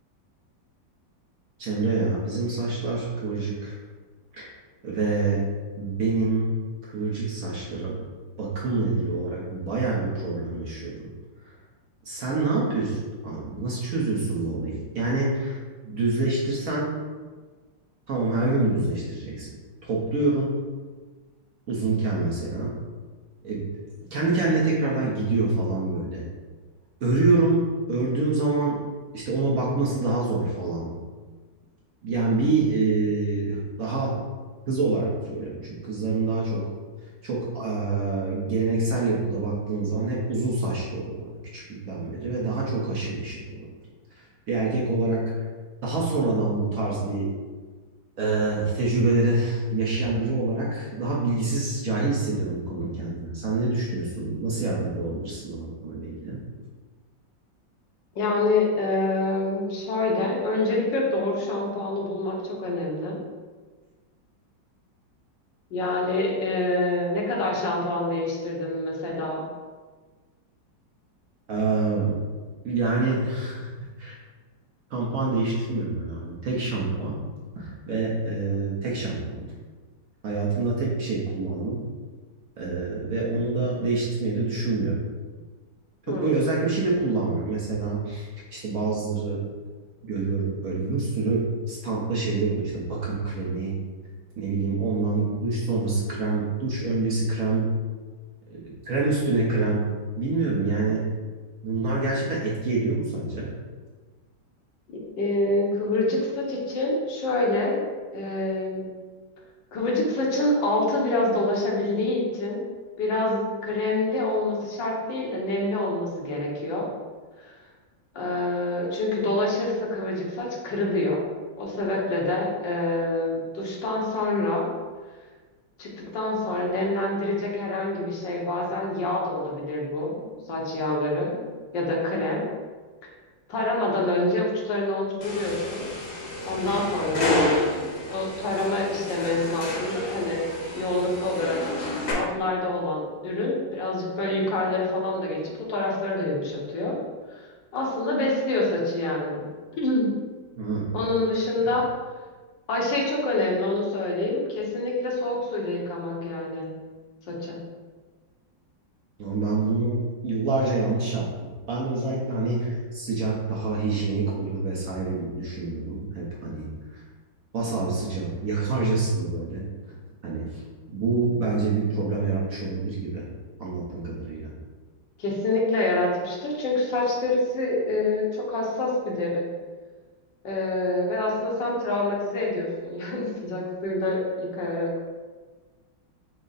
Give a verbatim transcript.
Cemre ya bizim saçlar kıvırcık ve benim kıvırcık saçlara bakımla ilgili olarak bayağı bir problem yaşıyorum. Sen ne yapıyorsun abi? Nasıl çözüyorsun bu olayı? Yani düzleştirsen tamam her gün düzleştireceksin. Topluyorum uzunken mesela. E, kendi kendine tekrardan gidiyor falan böyle. Örüyorum. Ördüğüm zaman işte ona bakması daha zor falan. Yani bir e, daha kız olarak söylüyorum. Çünkü kızların daha çok çok e, geleneksel yapıda baktığın zaman hep uzun saçlı oluyorlar küçüklükten beri ve daha çok haşır neşir oluyorlar. Bir erkek olarak daha sonradan bu tarz bir e, tecrübeleri yaşayan biri olarak daha bilgisiz, cahil hissediyorum bu konuda kendimi. Sen ne düşünüyorsun? Nasıl yardımcı olabilirsin bana bu konuyla ilgili? Yani eee, şöyle, öncelikle doğru şampuanı bulmak çok önemli. Yani eee, ne kadar şampuan değiştirdim mesela. E, yani şampuan değiştirmiyorum ben abi. Tek şampuan ve e, tek şampuan. Hayatımda tek bir şey kullandım. Ee, ve onu da değiştirmeyi de düşünmüyorum. Çok böyle özel bir şey de kullanmıyorum. Mesela işte bazıları görüyorum böyle bir sürü standta şeyler oluyor. İşte bakım kremi, ne bileyim ondan duş sonrası krem, duş öncesi krem, krem üstüne krem. Bilmiyorum yani bunlar gerçekten etki ediyor mu sence? Eee, kıvırcık saç için şöyle, eee, kıvırcık saçın altı biraz dolaşabildiği için biraz kremli olması şart değil de nemli olması gerekiyor. Eee, çünkü dolaşırsa kıvırcık saç kırılıyor. O sebeple de eee, duştan sonra çıktıktan sonra nemlendirecek herhangi bir şey, bazen yağ da olabilir bu, saç yağları ya da krem. Taramadan önce uçlarını unutturuyorsun. Ondan sonra o tarama işlemi esnasında hani yoğunluklu olarak altlarda olan ürün birazcık böyle yukarıları falan da geçip o tarafları da yumuşatıyor. Aslında besliyor saçı yani. Hı. Onun dışında ay şey çok önemli, onu söyleyeyim. Kesinlikle soğuk suyla yıkamak yani saçı. Ama ben bunu yıllarca yanlış yaptım. Ben özellikle hani sıcak daha hijyenik olur vesaire gibi düşünüyordum. Hep hani bas abi sıcağı yakarcasına böyle. Hani bu bence bir problem yaratmış olabilir gibi anlattığın kadarıyla. Kesinlikle yaratmıştır. Çünkü saç derisi e, çok hassas bir deri. E, ve aslında sen travmatize ediyorsun yani sıcak suyla yıkayarak.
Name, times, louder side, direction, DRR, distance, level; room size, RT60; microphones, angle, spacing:
voice 1, 1.6-3.8 4.3-4.5 4.8-5.4 5.8-6.6 6.8-8.0 8.4-11.1 11.4-11.5 12.0-15.6 15.8-16.9 18.1-20.6 21.7-22.8 23.4-23.7 24.1-26.2 27.0-28.8 29.1-31.0 32.0-34.2 34.7-36.7 37.2-43.7 44.5-45.2 45.8-47.3 48.2-56.4 71.5-72.2 72.6-74.2 74.9-77.2 77.6-79.5 80.2-81.8 82.6-85.0 86.1-89.4 90.0-93.8 94.4-97.7 98.5-99.9 100.1-101.1 101.6-103.5 150.6-150.9 151.6-151.7 159.2-167.0 167.5-169.7 170.2-170.6 170.9-173.3 173.6-174.5, right 3 dB, 55° right, -5 dB, 1.1 m, -26 dB
voice 2, 58.1-63.2 65.7-69.5 86.1-86.4 104.9-107.8 108.1-108.9 109.7-112.7 113.0-116.9 117.4-117.5 118.1-121.2 121.6-124.7 125.8-131.4 131.7-132.4 133.5-135.9 136.4-140.4 140.7-141.6 142.1-145.4 145.7-147.0 147.3-147.4 147.7-149.5 149.8-150.1 150.9-151.9 152.7-156.7 157.3-157.6 175.2-179.4 180.4-185.0, left 2 dB, 75° left, -3 dB, 1.7 m, -26 dB
sound 1, 135.2-142.1, left 1 dB, 50° left, 1.2 m, -30 dB
6.3 x 2.1 x 4.0 m, 1.4 s
omnidirectional pair, 2.0 m